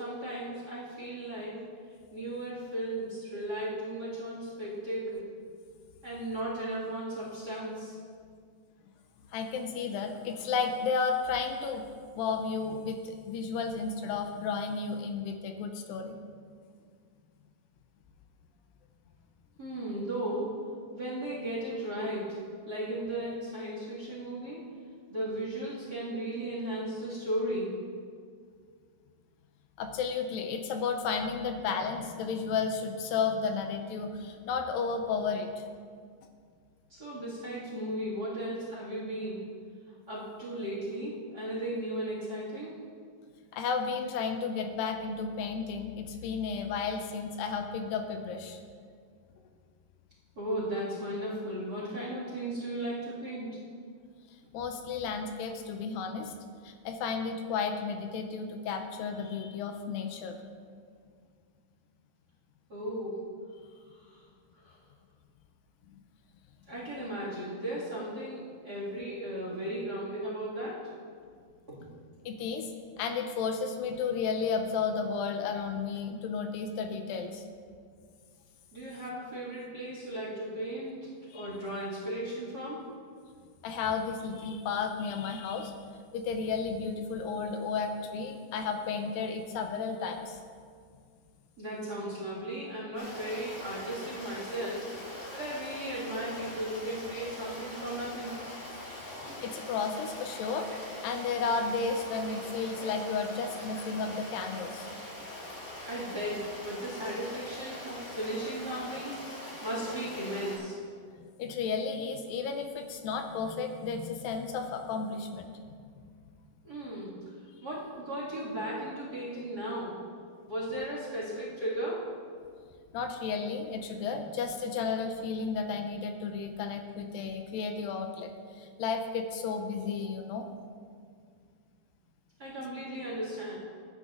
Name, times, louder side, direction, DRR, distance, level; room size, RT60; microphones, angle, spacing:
voice 1, 0.0-1.6 2.1-5.3 6.0-8.0 19.6-20.5 20.9-22.4 22.7-24.6 25.1-27.7 36.9-39.5 40.1-42.7 50.4-53.6 62.7-63.2 63.9-64.2 64.6-64.8 66.7-70.8 78.7-82.8 91.6-98.4 105.1-105.2 105.8-110.8 116.6-117.3 117.6-120.0 120.5-122.0 132.4-133.5, right 1 dB, 35° right, -6 dB, 1.8 m, -36 dB
voice 2, 9.3-11.9 12.2-16.2 29.8-35.6 43.5-48.6 54.5-56.3 56.6-60.4 72.3-72.7 73.0-77.4 81.3-81.5 83.6-85.8 86.1-90.4 99.2-100.7 101.0-104.9 111.1-115.5 122.9-130.5, left 5 dB, 80° left, 6 dB, 2.2 m, -33 dB
Stream, 93.0-110.6, left 1 dB, 35° left, 2.0 m, -43 dB
14.5 x 9.0 x 2.5 m, 2.1 s
omnidirectional pair, 4.2 m